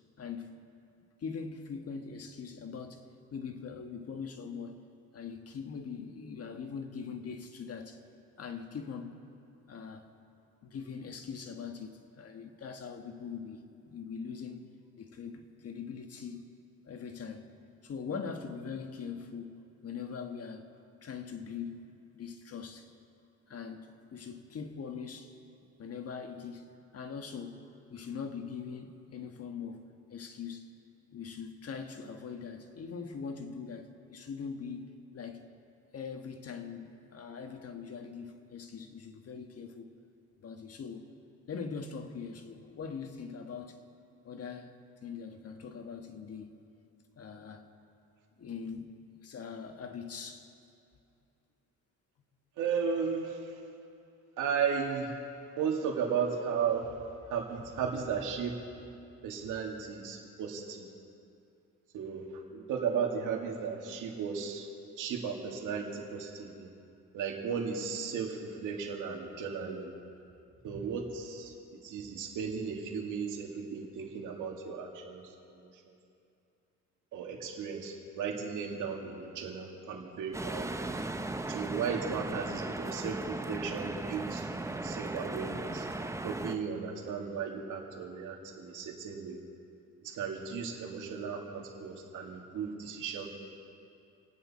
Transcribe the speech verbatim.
and giving frequent excuse about maybe pro- you promise someone and you keep maybe you have even given dates to that and you keep on uh, giving excuse about it, and that's how people will be will be losing the cred- credibility every time. So one has to be very careful whenever we are trying to build this trust, and we should keep promise whenever it is, and also we should not be giving any form of excuse. We should try to avoid that. Even if you want to do that, it shouldn't be like every time. Uh, every time we usually give excuse, we should be very careful about it. So let me just stop here. So what do you think about other things that you can talk about in the uh, in uh, habits? Um, I want to talk about how habits habits that shape personality is positive. So we talk about the habits that shape us, shape our personality positively. Like one is self-reflection and journaling. So what it is is spending a few minutes every day thinking about your actions, emotions, or experience. Writing them down in a journal can be very powerful. So why it matters is because self-reflection builds self-awareness, helping you understand why you act or react in a certain way. It can reduce emotional outbursts and improve decision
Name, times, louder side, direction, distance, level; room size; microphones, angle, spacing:
voice 1, 0.2-0.6 1.2-3.0 3.3-4.8 5.1-8.0 8.4-9.1 9.7-10.1 10.6-14.6 15.0-16.4 16.8-17.5 17.8-20.7 21.0-21.9 22.1-22.9 23.5-25.3 25.8-27.6 27.9-30.7 31.1-35.4 35.9-39.9 40.4-41.1 41.5-43.8 44.2-44.7 45.0-46.6 47.2-47.7 48.4-48.9 49.2-50.5, left 6 dB, 50° left, 1.5 m, -42 dB
voice 2, 52.6-53.6 54.4-55.2 55.6-56.9 57.3-58.5 59.2-60.9 61.9-64.7 65.0-66.7 67.1-69.9 70.6-75.3 75.6-75.9 77.1-80.6 81.5-84.5 84.8-85.9 86.2-89.4 90.0-93.3, right 6 dB, 85° right, 2.3 m, -35 dB
sound 1, 80.3-86.6, right 2 dB, 10° right, 0.8 m, -37 dB
28.0 x 9.7 x 4.3 m
cardioid pair, 90°, 30 cm